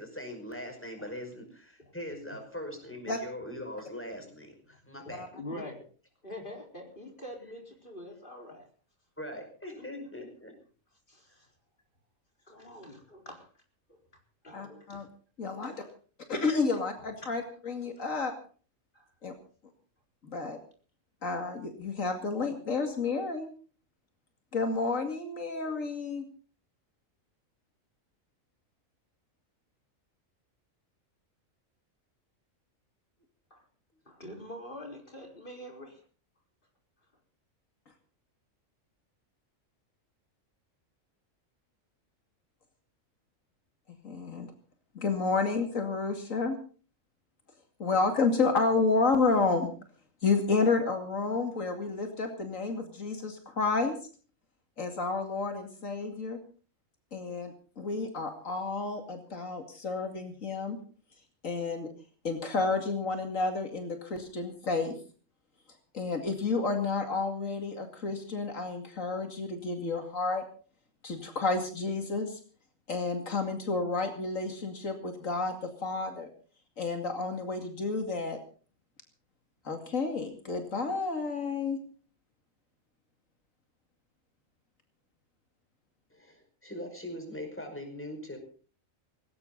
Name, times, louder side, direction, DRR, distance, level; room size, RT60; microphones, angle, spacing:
voice 1, 0.0-5.3 5.5-5.6 9.2-10.5 86.1-88.4, left 1 dB, 10° left, 4 dB, 5.4 m, -41 dB
voice 2, 5.0-5.8 6.2-8.7 9.8-10.1 11.1-11.5 12.5-13.5 13.9-14.0 14.4-15.0 15.6-15.9 18.0-18.1 18.9-19.1 33.5-33.6 34.1-36.0, left 1 dB, 40° left, 2 dB, 4.8 m, -45 dB
voice 3, 14.5-15.1 15.4-15.7 16.3-18.3 19.2-19.3 20.2-20.6 21.2-23.5 24.5-26.2 44.0-44.5 45.0-46.6 47.8-49.7 50.2-54.0 54.8-56.4 57.1-60.8 61.4-61.9 62.2-64.9 65.9-70.4 71.0-72.4 72.9-76.3 76.8-78.4 79.6-81.8, left 4 dB, 80° left, 5 dB, 2.7 m, -30 dB
19.5 x 17.5 x 4.0 m, 0.40 s
omnidirectional pair, 1.4 m